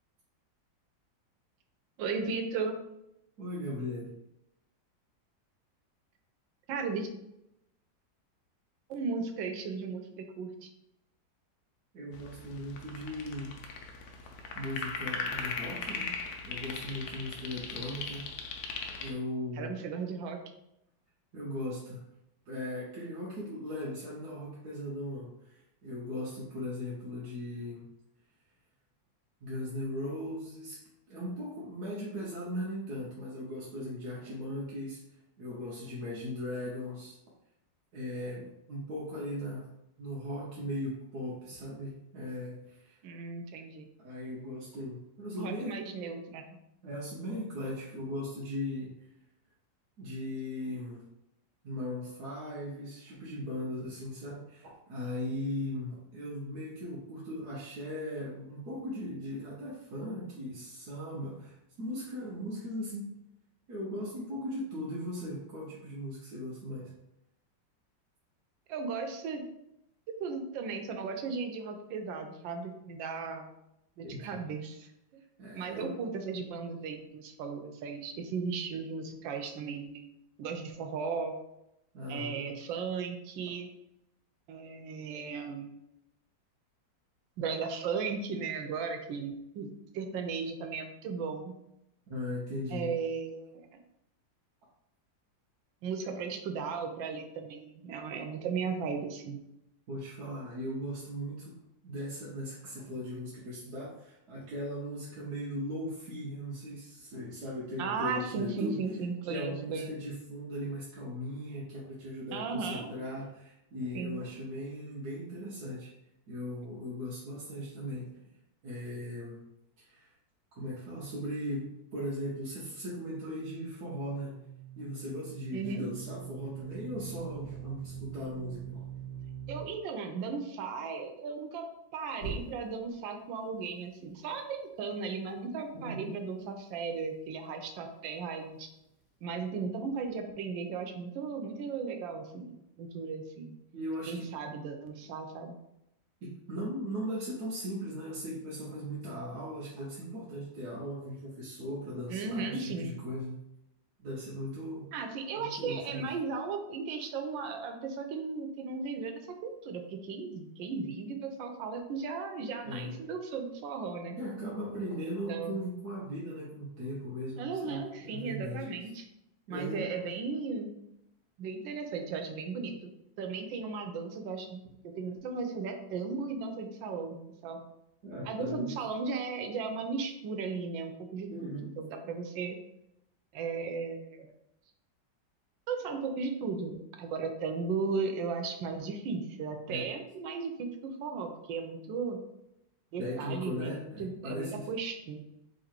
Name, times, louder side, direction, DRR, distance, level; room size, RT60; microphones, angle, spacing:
voice 1, 2.0-2.8 6.7-7.1 8.9-10.7 19.5-20.4 43.0-43.9 45.3-46.5 68.7-69.5 70.2-73.5 74.0-75.2 75.5-80.1 80.4-81.4 82.1-83.7 84.5-85.7 87.4-91.5 92.7-93.7 95.8-99.4 107.8-109.9 112.3-112.9 113.9-114.2 125.5-125.9 129.5-131.7 131.9-138.7 139.2-143.6 144.1-145.5 152.1-152.9 154.9-164.2 165.0-165.6 167.4-169.1 169.5-170.7 171.4-172.9 173.2-177.2 177.4-177.6 178.2-182.6 183.3-184.3 185.7-192.2 192.9-195.2, right 5 dB, 90° right, 5 dB, 1.4 m, -36 dB
voice 2, 3.4-4.1 11.9-13.5 14.5-16.1 16.4-19.7 21.3-22.0 22.5-27.8 29.4-30.8 31.1-35.0 35.4-37.2 37.9-39.7 40.0-43.0 44.0-45.7 46.8-48.9 50.0-51.0 51.6-63.1 63.7-66.9 74.0-74.4 75.4-75.9 81.9-82.6 92.1-92.9 99.9-108.8 109.3-115.9 116.3-118.1 118.6-119.4 119.8-120.1 120.5-124.4 124.8-128.8 135.7-136.1 143.7-144.2 146.2-153.4 154.0-154.9 155.4-156.1 162.6-162.9 164.2-168.7 169.5-169.9 178.0-178.8 181.3-181.7 189.7-189.9 193.0-194.7, equal, 60° right, -6 dB, 1.3 m, -38 dB
sound 1, 12.1-19.1, left 5 dB, 80° left, 1.4 m, -39 dB
sound 2, 123.8-129.6 132.2-132.9, right 7 dB, 30° left, 1.4 m, -42 dB
3.8 x 2.9 x 4.4 m, 0.84 s
omnidirectional pair, 2.0 m